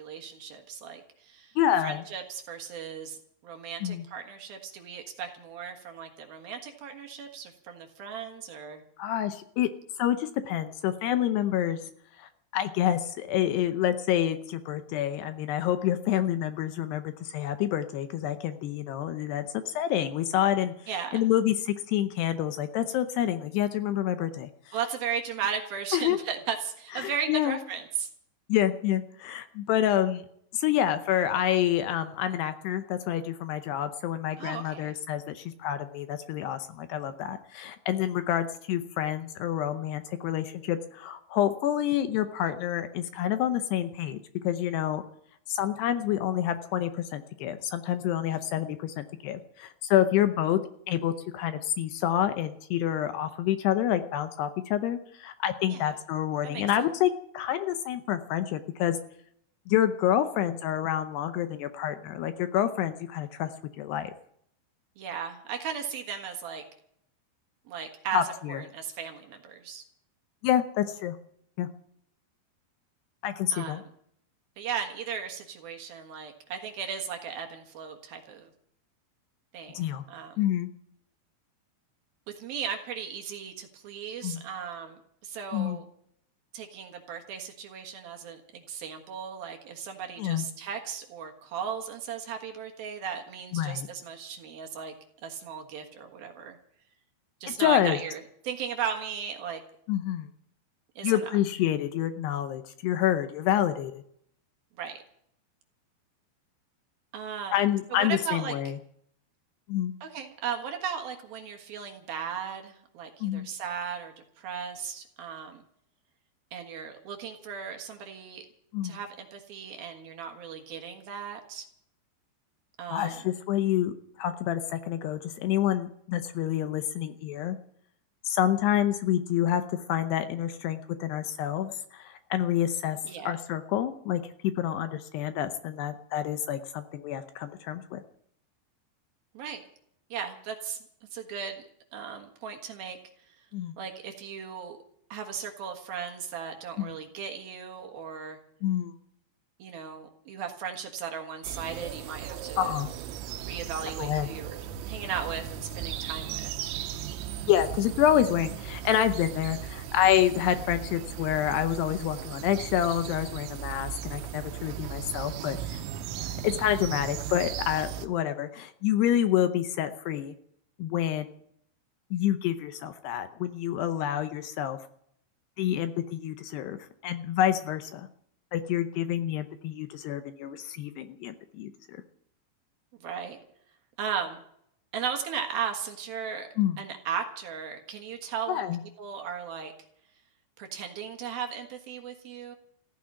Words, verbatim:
relationships, like Yeah. friendships versus romantic Mhm. partnerships? Do we expect more from, like, the romantic partnerships or from the friends or Gosh, it so it just depends. So family members, I guess, I I let's say it's your birthday. I mean, I hope your family members remember to say happy birthday 'cause that can be, you know, that's upsetting. We saw it in in Yeah. the movie sixteen Candles, like, that's so upsetting, like, "You have to remember my birthday." Well, that's a very dramatic version, but that's a very good Yeah. reference. Yeah, yeah. But, um, so yeah, for I, um, I'm an actor, that's what I do for my job, so when my Oh, grandmother okay. says that she's proud of me, that's really awesome, like, I love that. And in regards to friends or romantic relationships, hopefully your partner is kind of on the same page because, you know, sometimes we only have twenty percent to give, sometimes we only have seventy percent to give. So if you're both able to kind of seesaw and teeter off of each other, like bounce off each other, I think Yeah, that's that rewarding. And makes I sense. would say kinda the same for a friendship because your girlfriends are around longer than your partner, like, your girlfriends you kinda trust with your life. Yeah, I kinda see them as, like like, as Top tier. important as family members. Yeah, that's true. Yeah. I can see that. Um, but yeah, in either situation, like, I think it is like a ebb and flow type of thing, Deal. um Mhm. With me, I'm pretty easy to please, Mhm. um, Mhm. so taking the birthday situation as an example, like, if somebody Yeah. just texts or calls and says happy birthday, that means just Right. as much to me as, like, a small gift or whatever. It Just knowing that does. you're thinking about me, like Mhm. is You're enough. appreciated, you're acknowledged, you're heard, you're validated. Right. Um, I'm so I'm what the about, same like way. Mhm. Okay, uh, what about, like, when you're feeling bad, like, either Mhm. sad or depressed, um, and you're looking for somebody to Mm. have empathy and you're not really getting that? Gosh, Um just what you talked about a second ago, just anyone that's really a listening ear. Sometimes we do have to find that inner strength within ourselves and reassess our Yeah. circle. Like, if people don't understand us, then that that is, like, something we have to come to terms with. Right. Yeah, that's that's a good, um, point to make. Mhm. Like, if you have a circle of friends that don't Mhm. really get you or Mm. you know, you have friendships that are one-sided, you might have to Uh-huh. Step reevaluate who away. you're hanging out with and spending time with. Yeah, 'cause if you're always wearing and I've been there. I've had friendships where I was always walking on eggshells or I was wearing a mask and I could never truly be myself, but it's kinda dramatic, but, uh, whatever. You really will be set free when you give yourself that, when you allow yourself the empathy you deserve, and vice versa. Like, you're giving the empathy you deserve and you're receiving the empathy you deserve. Right. Um, and I was gonna ask, since you're Mm. an actor, can you tell when Yeah. people are, like, pretending to have empathy with you?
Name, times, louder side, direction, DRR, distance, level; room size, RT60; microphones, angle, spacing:
voice 1, 0.0-1.6 1.8-3.2 3.4-8.8 20.9-21.2 24.7-28.1 34.4-34.9 55.7-55.9 56.4-56.6 65.0-66.6 67.7-69.8 73.5-73.9 74.6-78.5 79.5-80.3 82.4-85.8 86.5-94.9 95.2-96.6 97.4-99.6 101.0-101.3 104.8-105.0 107.1-107.6 108.0-108.5 110.0-115.6 116.5-118.4 118.8-121.7 122.8-123.1 133.0-133.3 139.3-139.6 140.1-140.8 141.1-141.6 141.9-143.0 143.8-144.8 145.1-148.4 149.6-152.7 153.4-156.5 183.0-183.4 184.0-184.4 184.9-186.5 186.8-188.7 189.0-189.7 190.6-192.6, right 7 dB, 65° right, 4 dB, 3.0 m, -36 dB
voice 2, 1.6-2.0 3.8-4.0 9.0-9.7 10.0-11.8 12.2-20.7 21.1-24.8 25.9-26.2 27.0-27.6 28.5-30.3 30.5-45.0 45.5-50.6 50.9-59.0 59.7-63.5 63.8-64.1 68.1-68.6 70.4-71.2 71.6-71.7 73.2-73.8 79.7-80.0 80.4-80.7 84.2-84.4 85.5-85.8 90.2-90.5 93.5-93.9 97.6-98.0 99.9-100.3 101.0-104.0 107.5-108.7 109.7-109.9 113.2-113.5 118.7-119.0 122.9-123.9 124.2-127.6 128.3-133.0 133.3-138.0 143.5-143.7 146.8-146.9 148.6-148.9 152.6-152.9 154.0-154.3 157.5-165.8 166.2-170.3 170.8-171.3 172.1-174.8 175.6-178.1 178.5-182.0 186.6-186.8 188.5-188.8, left 11 dB, 75° left, 10 dB, 2.7 m, -28 dB
sound 1, 151.4-168.1, right 10 dB, 90° right, 3.3 m, -37 dB
15.5 x 9.6 x 9.8 m, 0.69 s
omnidirectional pair, 5.2 m